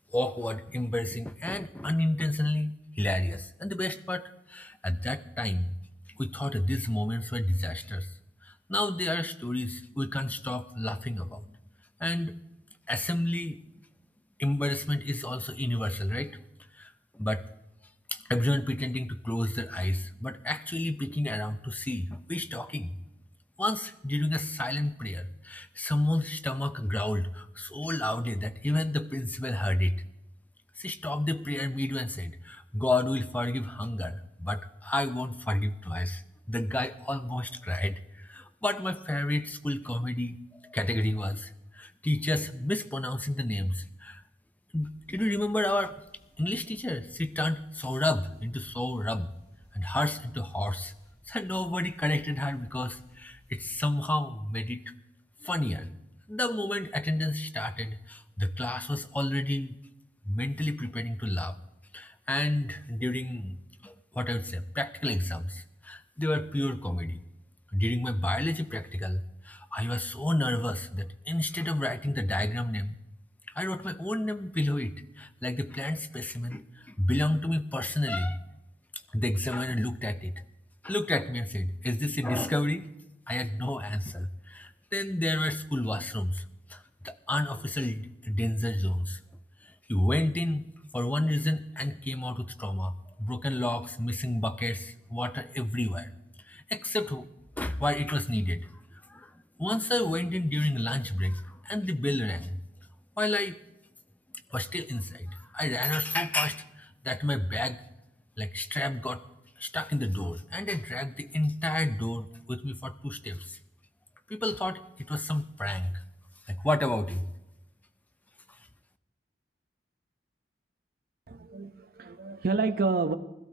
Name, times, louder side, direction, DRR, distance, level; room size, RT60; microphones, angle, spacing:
voice 1, 0.1-5.7 6.2-8.2 8.4-11.4 12.0-12.4 12.9-13.6 14.4-16.4 16.7-17.4 18.1-23.0 23.6-30.0 30.8-40.4 40.7-44.2 44.7-46.0 46.4-49.3 49.7-50.9 51.3-54.8 55.4-55.9 56.3-59.8 60.3-61.6 61.9-63.6 63.8-67.2 67.7-73.0 73.5-78.5 78.9-80.4 80.8-82.9 83.3-86.4 86.7-89.2 89.6-96.1 96.5-97.3 97.6-99.3 99.6-102.6 103.2-103.6 104.5-107.8 108.4-109.2 109.6-113.6 114.3-116.0 116.5-117.3, left 1 dB, 10° left, 11 dB, 0.4 m, -30 dB
sound 1, 44.8-53.8, equal, 40° left, 4.1 m, -60 dB
voice 2, 121.3-123.2, right 4 dB, 55° right, 11 dB, 0.6 m, -29 dB
20.5 x 14.5 x 2.7 m, 0.95 s
head